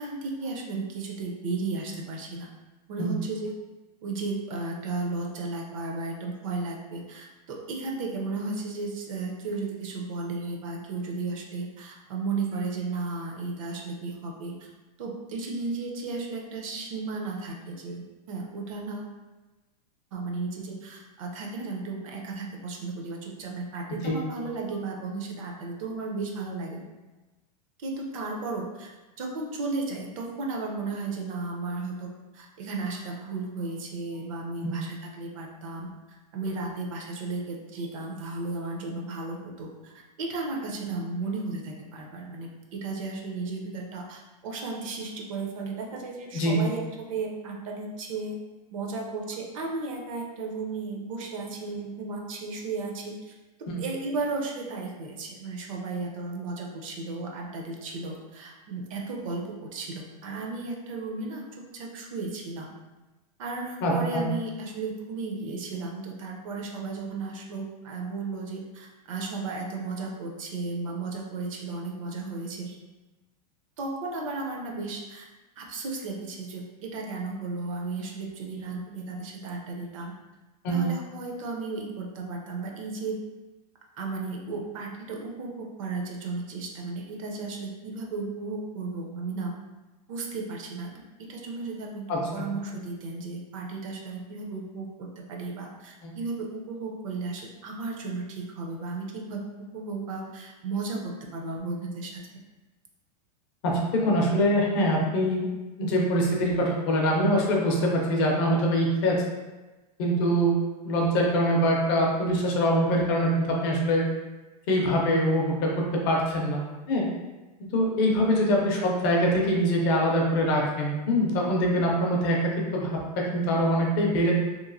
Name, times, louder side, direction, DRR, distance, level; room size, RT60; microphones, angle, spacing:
voice 1, 0.0-2.5 2.9-3.5 4.0-14.7 15.0-19.1 20.1-26.8 27.8-28.9 29.2-35.9 36.3-48.4 48.7-53.3 53.8-61.4 61.7-62.7 63.4-72.8 73.8-75.3 75.6-80.1 80.7-83.2 84.0-89.5 90.1-90.9 91.2-92.0 92.3-99.4 99.7-102.2, right 3 dB, 55° right, 0 dB, 0.6 m, -34 dB
voice 2, 63.8-64.2 80.6-80.8 92.1-92.5 96.0-96.1 103.6-105.5 105.8-109.2 110.0-110.5 110.8-114.0 114.7-117.1 117.7-124.3, equal, 35° left, -1 dB, 0.5 m, -24 dB
3.0 x 2.5 x 2.5 m, 1.1 s
supercardioid pair, 175°, 21 cm